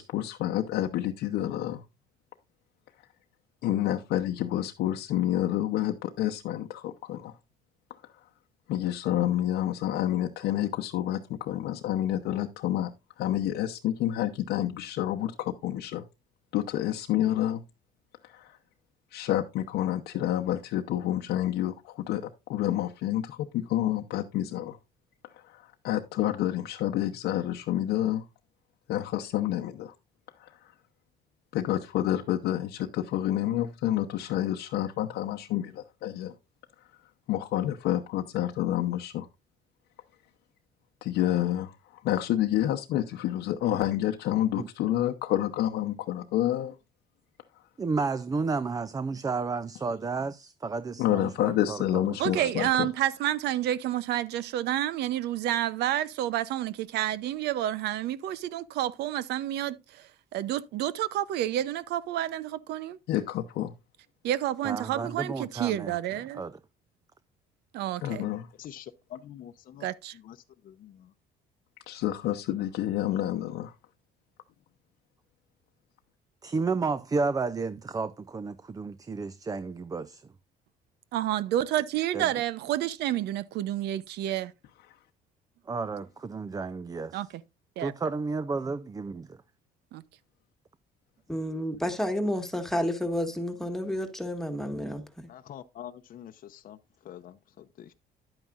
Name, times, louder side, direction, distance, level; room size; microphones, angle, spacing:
voice 1, 0.0-1.8 3.0-3.1 3.6-7.3 8.0-8.1 8.7-16.0 16.5-17.6 18.2-18.6 19.1-24.8 25.2-28.3 28.9-29.9 30.4-30.7 31.5-36.3 37.0-39.3 41.0-46.7 47.5-47.6 51.0-52.9 63.1-63.7 68.0-68.5 71.9-73.7, left 12 dB, 80° left, 0.9 m, -29 dB
voice 2, 47.8-52.5 64.6-66.0 66.3-66.6 76.4-80.3 82.1-82.3 85.7-87.3 87.8-89.4, right 4 dB, 20° right, 0.5 m, -32 dB
voice 3, 52.2-63.0 64.2-66.4 67.7-68.3 69.8-70.1 81.1-84.5 87.1-87.3 87.8-87.9 89.9-90.0, right 12 dB, 80° right, 0.7 m, -29 dB
voice 4, 68.6-71.1 95.3-97.9, left 10 dB, 55° left, 0.7 m, -46 dB
voice 5, 91.3-95.3, equal, ahead, 1.7 m, -30 dB
11.0 x 8.9 x 2.5 m
cardioid pair, 110°, 17 cm